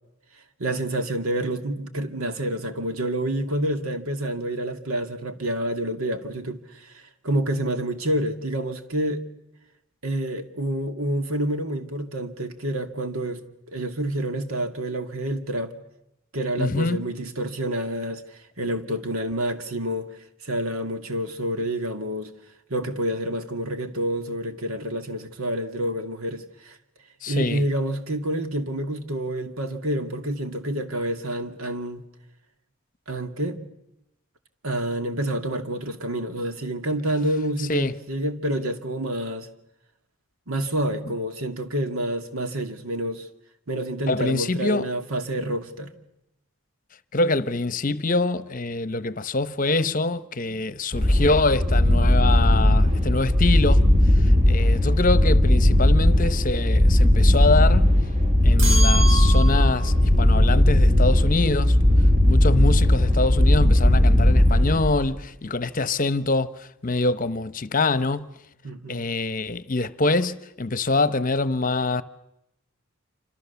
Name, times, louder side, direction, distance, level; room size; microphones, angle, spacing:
voice 1, 0.6-9.3 10.0-15.7 16.3-20.1 20.4-22.3 22.7-26.8 27.3-32.0 33.1-33.6 34.6-39.5 40.5-43.3 43.7-45.9 68.6-69.1, right 1 dB, 90° right, 2.4 m, -28 dB
voice 2, 16.6-17.0 27.2-27.6 37.7-37.9 44.1-44.9 47.1-57.9 58.4-61.8 62.3-68.3 68.9-72.0, left 3 dB, 40° left, 0.9 m, -25 dB
sound 1, 50.9-65.2, left 1 dB, 35° right, 2.5 m, -17 dB
sound 2, 58.6-60.0, right 1 dB, 65° right, 5.1 m, -27 dB
27.5 x 26.5 x 7.1 m
head